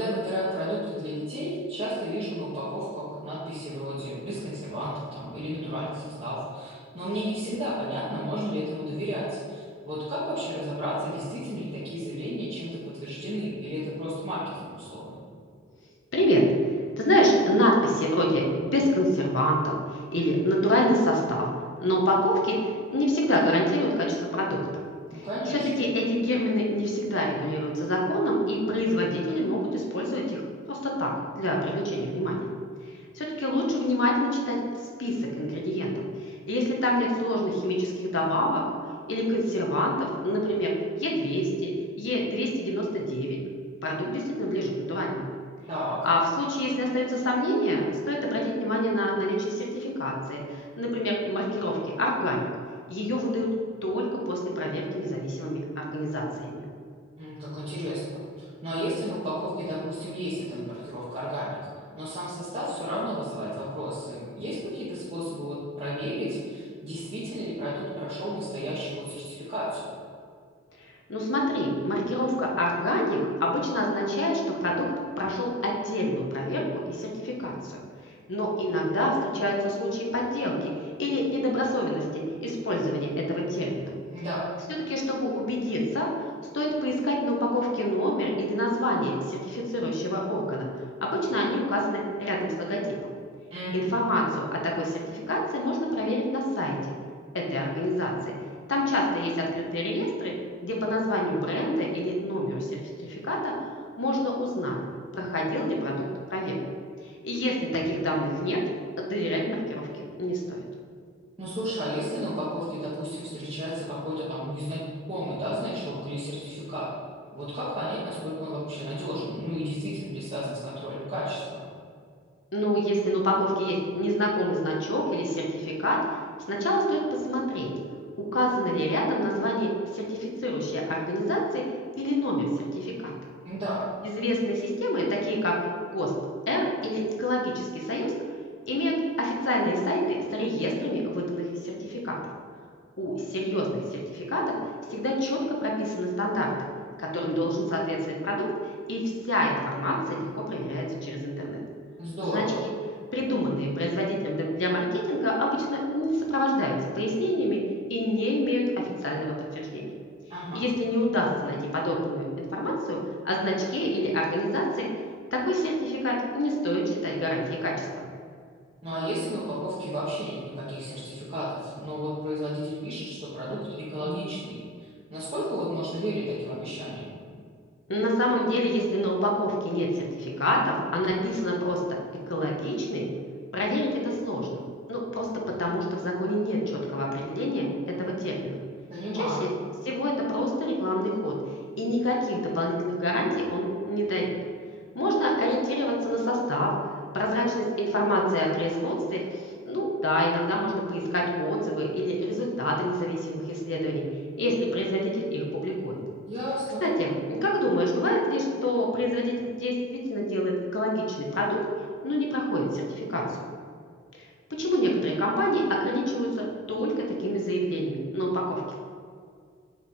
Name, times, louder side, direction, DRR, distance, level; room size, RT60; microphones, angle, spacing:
voice 1, 0.0-15.1 25.1-25.7 45.7-46.0 57.2-61.6 61.9-69.9 84.1-84.5 93.5-93.9 111.4-116.9 117.3-121.6 133.4-133.9 152.0-152.6 160.3-160.6 168.8-174.6 175.1-177.1 188.9-189.5 206.2-206.8, equal, 30° right, -11 dB, 1.5 m, -32 dB
voice 2, 17.0-21.4 21.8-24.6 25.1-25.3 25.8-31.1 31.4-32.5 33.1-34.6 35.0-35.9 36.2-38.6 39.1-41.7 42.0-43.4 43.8-45.3 46.0-52.5 52.9-53.5 53.8-56.6 70.8-74.9 75.2-77.8 78.3-80.7 81.0-83.9 84.9-86.1 86.5-90.7 91.0-93.1 93.7-96.8 97.3-98.1 98.7-100.3 100.6-103.5 104.0-104.8 105.1-105.9 106.3-106.5 107.2-108.6 109.0-109.9 110.2-110.6 122.5-126.0 126.5-127.0 127.3-127.7 128.3-131.6 132.0-133.1 134.0-136.1 136.5-138.1 138.7-142.2 143.0-144.4 144.9-146.5 147.0-148.0 148.2-148.5 148.9-151.6 152.3-152.4 153.1-157.6 157.9-159.9 160.5-163.0 163.2-164.9 165.3-168.0 177.9-181.8 182.3-183.1 183.5-184.6 184.9-185.3 185.6-187.7 188.0-188.6 189.1-189.5 189.8-191.3 191.8-194.3 194.9-196.7 197.1-204.0 204.4-206.0 206.8-211.6 212.0-213.2 214.6-218.6, equal, 75° left, 0 dB, 1.2 m, -27 dB
6.9 x 4.7 x 4.3 m, 2.1 s
head